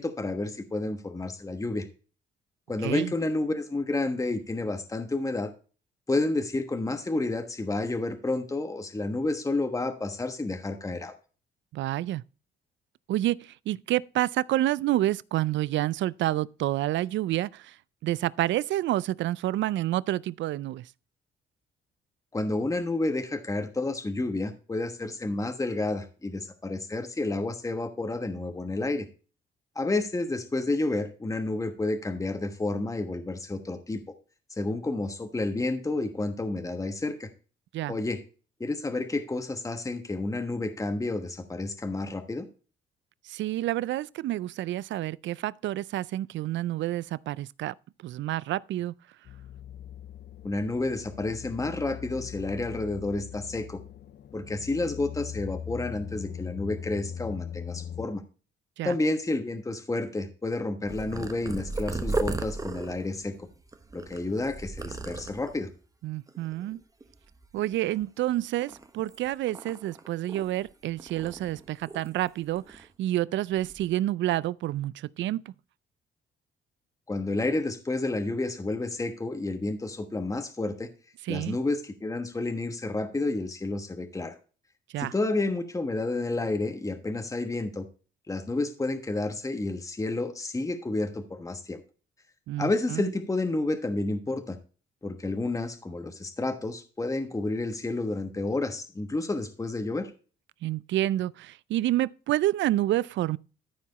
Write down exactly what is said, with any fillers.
para ver si pueden formarse la lluvia. Cuando ven que Ok. una nube es muy grande y tiene bastante humedad, pueden decir con más seguridad si va a llover pronto o si la nube solo va a pasar sin dejar caer agua. Vaya. Oye, ¿y qué pasa con las nubes cuando ya han soltado toda la lluvia? ¿Desaparecen o se transforman en otro tipo de nubes? Cuando una nube deja caer toda su lluvia, puede hacerse más delgada y desaparecer si el agua se evapora de nuevo en el aire. A veces, después de llover, una nube puede cambiar de forma y volverse otro tipo, según cómo sopla el viento y cuánta humedad hay cerca. Ya. Oye, ¿quieres saber qué cosas hacen que una nube cambie o desaparezca más rápido? Sí, la verdad es que me gustaría saber qué factores hacen que una nube desaparezca pues más rápido. Una nube desaparece más rápido si el aire alrededor está seco, porque así las gotas se evaporan antes de que la nube crezca o mantenga su forma. Ya. También si el viento es fuerte, puede romper la nube y mezclar sus gotas con el aire seco, lo que ayuda a que se disperse rápido. Ujú. Oye, entonces, ¿por qué a veces después de llover el cielo se despeja tan rápido y otras veces sigue nublado por mucho tiempo? Cuando el aire después de la lluvia se vuelve seco y el viento sopla más fuerte, las Sí, nubes que quedan suelen irse rápido y el cielo se ve claro. Si ya. todavía hay mucha humedad en el aire y apenas hay viento, las nubes pueden quedarse y el cielo sigue cubierto por más tiempo. A veces el Ujú. tipo de nube también importa, porque algunas, como los estratos, pueden cubrir el cielo durante horas, incluso después de llover. Entiendo. Y dime, ¿puede una nube formar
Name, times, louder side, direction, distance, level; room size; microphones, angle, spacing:
voice 1, 0.0-1.9 2.7-5.5 6.1-11.1 22.3-29.0 29.7-34.0 34.5-37.3 37.9-38.2 38.6-42.4 50.4-53.8 54.3-58.2 58.8-63.3 63.9-65.7 77.1-80.9 81.3-84.3 85.0-87.8 88.3-91.8 92.6-94.6 95.0-100.1, left 2 dB, 15° left, 1.3 m, -30 dB
voice 2, 2.8-3.1 11.7-12.2 13.1-17.8 18.0-20.9 37.7-38.0 43.2-47.7 48.0-48.9 58.8-59.0 66.0-66.8 67.5-75.5 81.2-81.6 84.9-85.1 92.5-93.1 100.6-103.4, right 14 dB, 70° right, 0.4 m, -29 dB
sound 1, 49.3-58.1, left 9 dB, 55° left, 0.6 m, -40 dB
Purr, 60.9-65.7 66.3-66.8 67.0-68.2 68.6-70.7 71.0-72.3 72.5-72.9 73.5-73.8, right 3 dB, 15° right, 1.0 m, -36 dB
13.5 x 4.8 x 4.2 m
cardioid pair, 90°, 20 cm